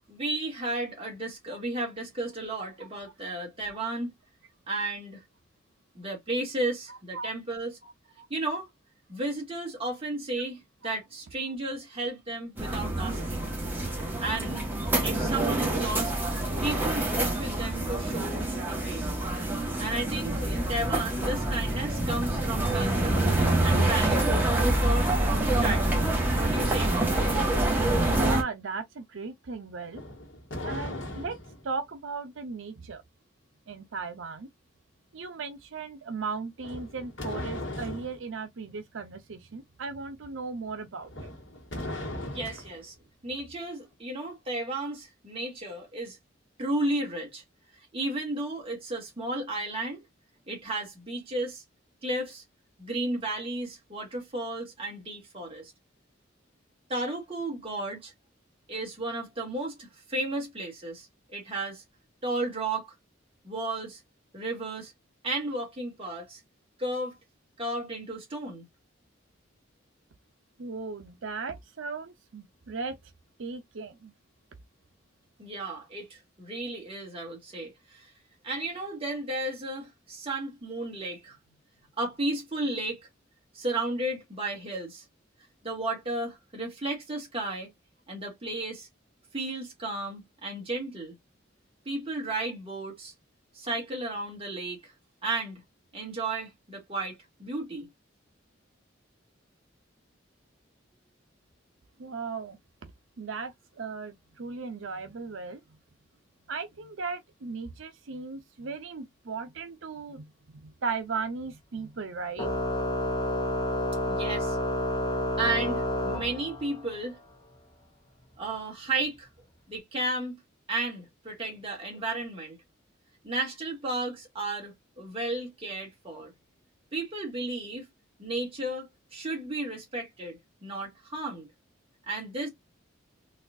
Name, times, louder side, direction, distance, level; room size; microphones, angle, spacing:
voice 1, 0.0-4.1 4.7-5.2 6.0-7.9 8.3-8.7 9.1-13.5 14.2-14.6 15.0-16.1 16.6-19.1 19.8-23.2 23.6-24.4 24.8-26.1 26.4-27.3 42.2-42.9 43.2-46.2 46.6-47.4 47.9-50.0 50.5-51.6 52.0-52.4 52.8-55.7 56.9-58.1 58.7-61.1 61.3-61.8 62.2-62.9 63.4-64.0 64.3-64.9 65.2-66.4 66.8-67.2 67.6-68.6 75.4-78.1 78.4-81.4 82.0-83.0 83.5-85.0 85.6-87.7 88.1-88.9 89.3-91.2 91.9-93.1 93.6-94.9 95.2-95.6 95.9-97.9 114.1-114.6 115.4-117.2 118.4-119.3 119.7-120.4 120.7-122.6 123.2-126.3 126.9-127.9 128.2-131.5 132.1-132.5, right 2 dB, 30° right, 1.7 m, -33 dB
voice 2, 6.9-7.3 8.2-8.3 10.8-10.9 16.3-16.4 27.8-30.0 30.6-31.4 31.6-33.0 33.7-34.5 35.1-41.3 70.6-73.0 73.4-74.1 102.0-102.6 103.2-105.6 106.5-112.5, right 4 dB, 85° right, 0.6 m, -37 dB
sound 1, 12.6-28.4, right 1 dB, 10° right, 1.1 m, -26 dB
sound 2, 29.9-31.7 36.6-38.2 41.1-42.8, left 1 dB, 75° left, 1.4 m, -37 dB
Organ, 112.4-116.9, left 1 dB, 25° left, 0.7 m, -29 dB
4.1 x 2.4 x 2.5 m
head